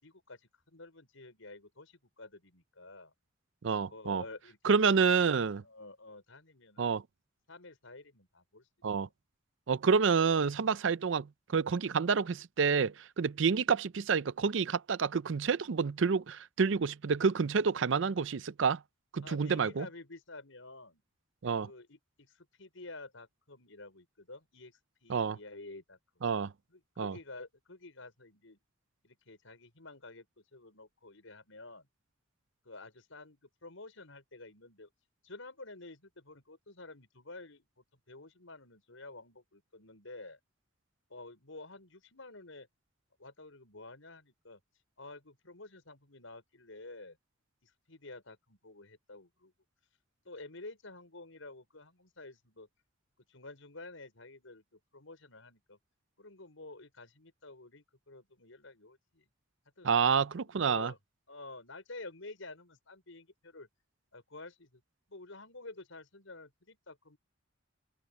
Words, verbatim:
미국같이 큰 넓은 지역이 아니고 도시 국가들이니까 어, 뭐 어. 어 이렇게 그러면은 어, 어 다니면 한 어, 삼 일 사 일이면 다 볼 수 있어. 어, 어, 그러면 삼 박 사 일 동안 그, 거기 간다고 했을 때, 근데 비행기 값이 비싸니까 거기 갔다가 그 근처에도 한번 들르, 들리고 싶은데 그 근처에도 갈 만한 곳이 있을까? 그 두 아, 군데 비행기 말고? 값이 비싸면 어, 그 익스피디아 닷컴이라고 있거든. 어, 이엑스피디아 닷컴. 어, 그, 어, 거기가 거기 가서 이제 이렇게 자기 희망 가격도 적어놓고 이래 하면 그 아주 싼 그 프로모션 할 때가 있는데 지난번에 내 있을 때 보니까 어떤 사람이 두바이 보통 백오십만 원은 줘야 왕복을 껐는데 어 뭐 한 육십만 원에 왔다 그러고 뭐 하냐 하니까 아 그 프로모션 상품이 나왔길래 익스피디아닷컴 보고 했다고 그러고 또 에미레이트 항공이라고 그 항공사에서도 그 중간중간에 자기들 그 프로모션을 하니까 그런 거 뭐 관심 있다고 링크 걸어두면 연락이 오지. 하여튼 아, 그렇구나. 뭐 어, 날짜에 얽매이지 않으면 싼 비행기 표를 어, 구할 수 있어. 뭐 우리 한국에도 잘 선전하는 트립닷컴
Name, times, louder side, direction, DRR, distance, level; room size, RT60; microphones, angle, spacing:
voice 1, 0.0-3.1 3.9-5.3 5.6-7.0 7.5-8.7 19.2-21.0 21.6-26.0 26.7-28.6 29.0-31.9 32.6-34.9 35.2-40.4 41.1-42.7 43.2-44.6 45.0-47.2 47.6-49.5 50.2-52.7 53.3-55.8 56.2-59.3 59.8-59.9 60.4-61.0 61.3-63.7 64.1-64.8 65.1-67.2, left 2 dB, 90° left, 5.6 m, -50 dB
voice 2, 3.6-4.2 4.6-5.6 6.8-7.0 8.8-9.1 9.7-18.8 19.1-19.9 21.4-21.7 25.1-25.4 26.2-26.5 27.0-27.2 59.8-60.9, right 5 dB, 65° right, 0.5 m, -28 dB
open air
head